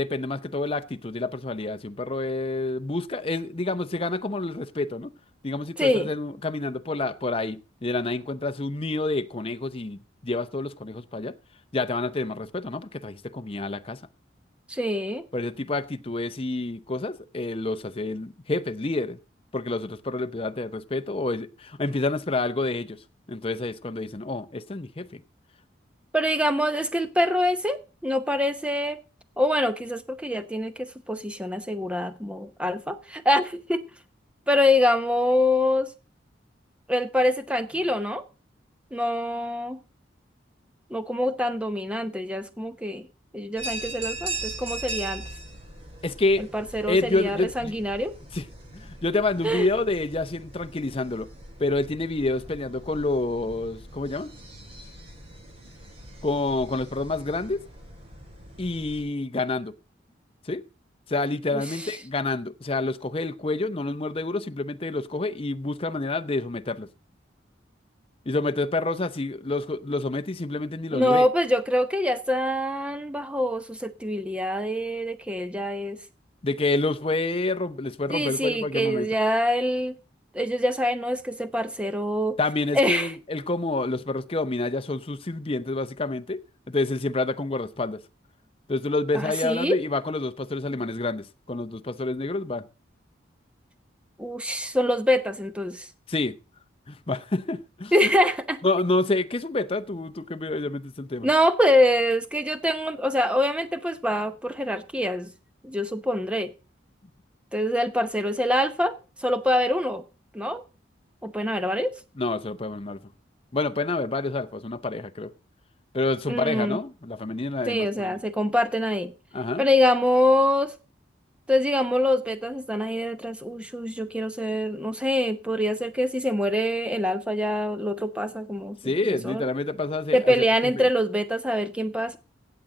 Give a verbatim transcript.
Depende más que todo de la actitud y la personalidad. Si un perro es- busca, es, digamos, se gana como el respeto, ¿no? Digamos, si tú estás Sí, en un- caminando por la, por ahí y de la nada encuentras un nido de conejos y llevas todos los conejos para allá, ya te van a tener más respeto, ¿no? Porque trajiste comida a la casa. sí. Por ese tipo de actitudes y cosas, eh, los hacen jefes, líderes, porque los otros perros le empiezan a tener respeto o, es- o empiezan a esperar algo de ellos. Entonces ahí es cuando dicen, oh, este es mi jefe. Pero digamos, es que el perro ese no parece, o bueno, quizás porque ya tiene que su posición asegurada como alfa. Pero digamos, él parece tranquilo, ¿no? No, no como tan dominante, ya es como que ellos ya saben que es el alfa, entonces ¿cómo sería antes? Es ¿El que parcero eh, yo, sería yo, resanguinario? sí, yo te mandé un video de ella así tranquilizándolo, pero él tiene videos peleando con los, ¿cómo se llaman? Con, con los perros más grandes y ganando, ¿sí? O sea, literalmente Ush. ganando. O sea, los coge del cuello, no los muerde duro, simplemente los coge y busca la manera de someterlos. Y someter perros así, los, los somete y simplemente ni los No, ve. pues yo creo que ya están bajo susceptibilidad de, de que él ya es. De que los puede romper, les puede Sí, romper el cuello en sí, cualquier que momento. ya él, ellos ya saben, no, es que este parcero. También es que él, él como los perros que domina ya son sus sirvientes, básicamente. Entonces él siempre anda con guardaespaldas. Entonces tú los ves ¿Ah, ahí hablando y sí? va con los dos pastores alemanes grandes. Con los dos pastores negros va. Ush, son los betas, entonces. Sí. Va. No, no sé, ¿qué es un beta? Tú, tú que me- ya metiste en tema. No, pues que yo tengo, o sea, obviamente pues va por jerarquías, yo supondré. Entonces el parcero es el alfa, solo puede haber uno, ¿no? ¿O pueden haber varios? No, solo puede haber un alfa. Bueno, pueden haber varios alfas, una pareja, creo. Pero son pareja, Mm, ¿no? La femenina y la de sí, o sea, masculino. se comparten ahí. Ajá. Pero digamos, entonces digamos los betas están ahí detrás, uy, uy, yo quiero ser, no sé, podría ser que si se muere el alfa ya el otro pasa como Sí, es sucesor. literalmente pasa a Se ser, a ser el pelean entre jefe. los betas a ver quién pasa.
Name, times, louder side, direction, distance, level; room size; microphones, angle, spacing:
voice 1, 0.0-5.1 5.4-11.3 11.7-14.0 15.3-19.2 19.5-23.0 23.3-25.2 46.0-46.4 46.9-47.8 48.3-48.4 48.7-51.3 51.6-54.3 56.2-57.6 58.6-59.7 60.4-60.6 61.1-66.9 68.3-71.3 76.4-79.1 82.4-88.0 88.7-92.7 96.1-96.4 96.9-98.1 98.6-101.3 112.2-113.0 113.5-115.3 115.9-118.2 119.3-119.6 128.8-130.3 130.8-130.9, left 2 dB, 30° left, 0.6 m, -28 dB
voice 2, 5.8-6.1 14.7-15.2 26.1-29.0 29.4-33.8 34.5-35.9 36.9-38.2 38.9-39.8 40.9-43.1 43.3-45.2 46.4-48.1 49.4-49.7 61.5-61.6 70.9-76.0 78.1-80.0 80.3-82.4 82.7-83.1 89.1-89.8 94.2-95.9 97.9-98.6 101.2-105.3 105.6-106.5 107.5-110.0 110.3-110.6 111.2-111.9 116.3-116.8 117.7-119.1 119.6-120.7 121.5-129.4 130.1-132.2, left 1 dB, 5° right, 0.8 m, -25 dB
sound 1, 43.6-59.0, right 2 dB, 30° right, 3.3 m, -40 dB
16.0 x 7.7 x 3.8 m
head